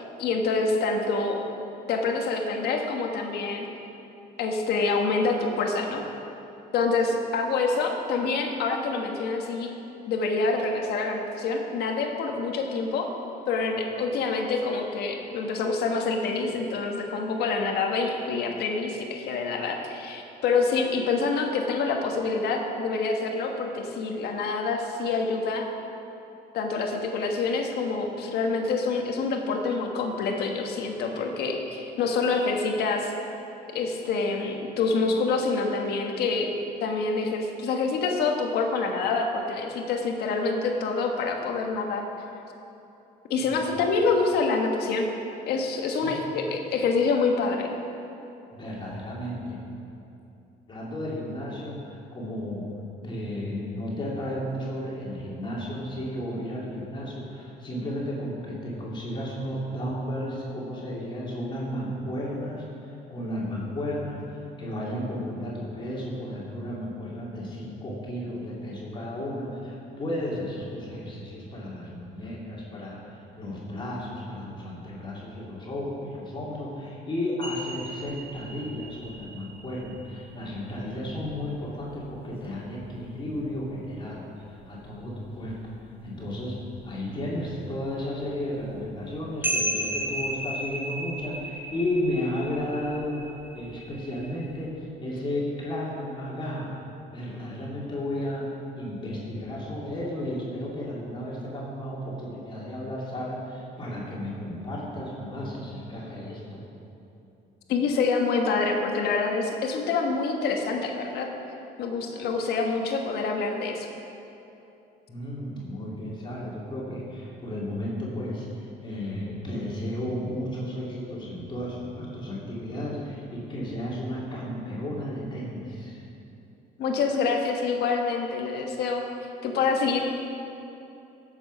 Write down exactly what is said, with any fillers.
Y entonces tanto te aprendes a defender como también este, aumenta tu fuerza, ¿no? Entonces hago eso. También, ahora que lo mencionas, sí, debería regresar a la natación. Nadé por mucho tiempo, pero últimamente como que me empezó a gustar más el tenis, entonces dejé un poco la nadada y fui a tenis y dejé de nadar. Pero sí, y pensando que tengo la posibilidad, debería hacerlo, porque sí, la nadada sí ayuda tanto a las articulaciones como pues, realmente es un, es un deporte muy completo, yo siento, porque no solo ejercitas este, tus músculos, sino también que también ejercitas, pues, ejercitas todo tu cuerpo en la nadada, porque necesitas literalmente todo para poder nadar. Y se me hace, también me gusta la natación, es, es un ej- ejercicio muy padre. Verdaderamente. Hablando de gimnasio, como te, no te atrae mucho el gimnasio en sí o ir al gimnasio, simplemente con que te consigas unos dumbbells, ¿cómo se diría eso? Unas mancuernas, con las mancuernas que vayan conforme a tu peso, por ejemplo, unas mancuernas de cinco kilos de peso cada una, puedes hacer tus ejercicios para las muñecas, para los brazos, para los antebrazos y los, hom- y los hombros, y hacer sentadillas con las mancuernas. Las sentadillas son muy importantes porque te dan equilibrio general a todo tu cuerpo. Entonces, ahí tienes toda esa serie de recomendaciones, pero sé que tú estás siguiendo muchas y me ha agradado especialmente ese Krav Maga. Verdaderamente voy a investigar sobre ello y espero que alguna vez tengamos una oportunidad de hablar, Sara, para que me compartas más acerca de esto. Sí, sería muy padre, porque la verdad es, es un tema muy interesante, la verdad. Me gusta, me gustaría mucho poder hablar de eso. Mm, muy bien, Sara. Yo creo que por el momento, pues, eh, te deseo muchos éxitos en todas tus tus actividades y que seas una campeona de tenis. Muchas gracias, igualmente. Le deseo que pueda seguir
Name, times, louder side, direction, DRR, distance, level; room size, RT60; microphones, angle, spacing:
voice 1, 0.0-1.4 1.9-3.6 4.4-6.0 6.7-9.7 10.1-13.1 13.5-25.7 26.5-33.1 33.7-36.5 36.8-42.0 43.3-45.1 45.5-47.7 107.7-111.3 111.8-113.9 126.8-129.0 129.4-130.0, left 4 dB, 75° left, 2 dB, 1.5 m, -26 dB
voice 2, 48.5-49.6 50.7-52.7 53.0-84.2 84.5-85.5 86.0-86.5 86.8-93.2 93.5-94.7 95.0-96.7 97.1-106.6 115.1-126.0, left 1 dB, 30° left, -6 dB, 2.7 m, -33 dB
sound 1, 77.4-83.6 84.0-84.1 84.4-85.9 86.2-86.4 86.7-94.7, right 1 dB, 10° right, 1.5 m, -36 dB
13.5 x 7.4 x 5.5 m, 2.9 s
cardioid pair, 110°, 17 cm